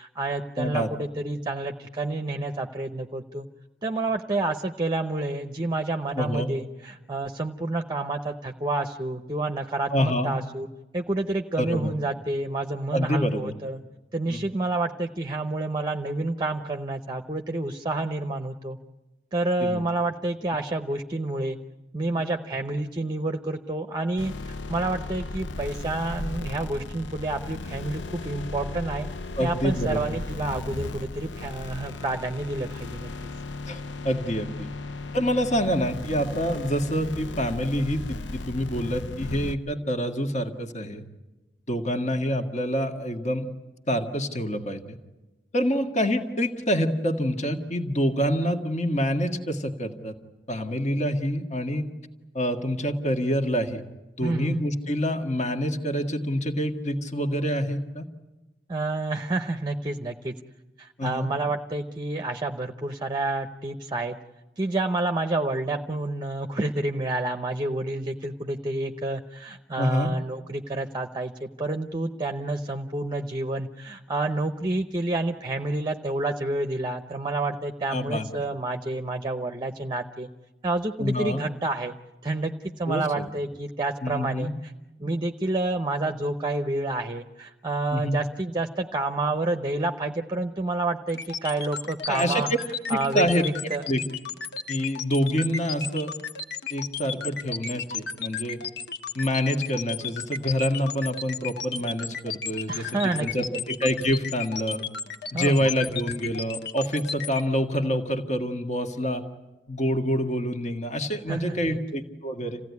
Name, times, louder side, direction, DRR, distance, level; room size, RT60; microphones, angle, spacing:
voice 1, 0.0-3.5 3.8-10.7 10.9-13.8 14.1-18.8 19.3-21.6 21.9-29.1 29.4-33.3 54.2-54.6 58.7-60.3 60.8-64.2 64.6-80.3 80.6-81.9 82.2-84.7 85.0-92.5 92.9-93.8 102.7-103.6 105.3-105.7 111.3-111.8, right 2 dB, 25° right, 6 dB, 0.8 m, -29 dB
voice 2, 0.6-0.9 6.2-6.5 9.9-10.3 11.6-11.9 12.9-13.5 14.3-14.5 19.6-19.8 29.4-30.2 33.7-34.7 35.1-41.0 41.7-43.5 43.9-45.0 45.5-50.1 50.5-51.8 52.3-53.8 54.2-58.0 61.0-61.3 69.8-70.1 77.9-78.3 81.0-81.4 82.9-83.3 84.0-84.5 87.9-88.2 92.1-92.6 92.9-93.4 93.9-94.0 94.7-96.1 96.7-98.6 99.1-104.8 105.3-109.2 109.7-112.6, equal, 40° left, 4 dB, 1.7 m, -27 dB
sound 1, 24.2-39.6, left 2 dB, 80° left, 0.7 m, -36 dB
sound 2, 91.1-107.4, left 6 dB, 65° left, 1.5 m, -33 dB
28.0 x 16.0 x 9.5 m, 1.1 s
head